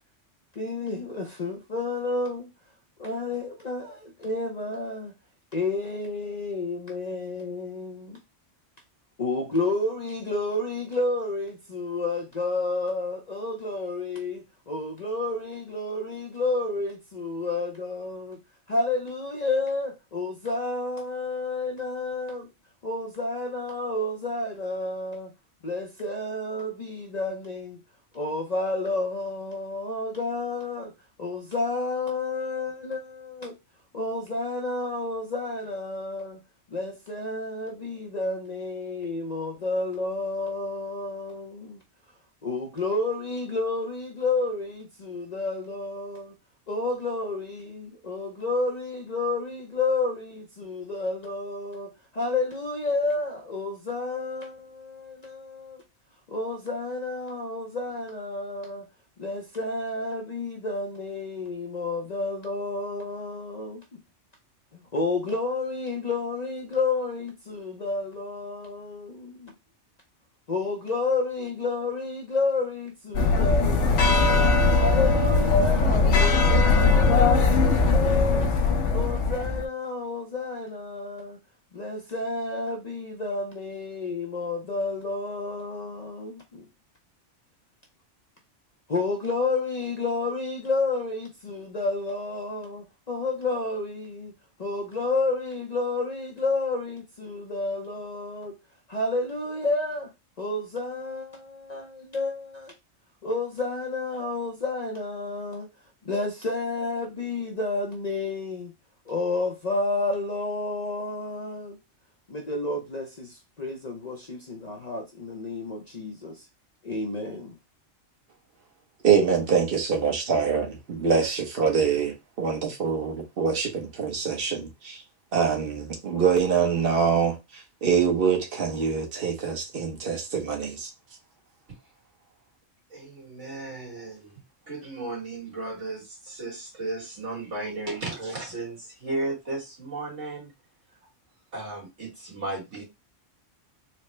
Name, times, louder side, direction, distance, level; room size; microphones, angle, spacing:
voice 1, 0.6-2.5 3.0-5.1 5.5-8.2 9.2-18.4 18.7-22.5 22.8-25.3 25.6-27.8 28.1-30.9 31.2-33.6 33.9-36.4 36.7-41.8 42.4-46.3 46.7-55.8 56.3-58.9 59.2-64.0 64.7-69.5 70.5-77.6 77.9-78.5 78.9-81.4 81.7-86.7 88.9-94.3 94.6-98.6 98.9-100.1 100.4-102.7 103.2-105.7 106.0-108.7 109.1-111.8 112.3-116.5 116.8-117.5, left 3 dB, 45° left, 0.6 m, -30 dB
sound 1, 73.1-79.7, left 4 dB, 75° left, 1.0 m, -20 dB
voice 2, 119.0-125.0 125.3-130.9, right 6 dB, 50° right, 1.1 m, -25 dB
voice 3, 132.9-134.4 134.7-140.5 141.5-142.8, right 2 dB, 75° right, 2.1 m, -34 dB
4.2 x 2.0 x 3.1 m
omnidirectional pair, 1.3 m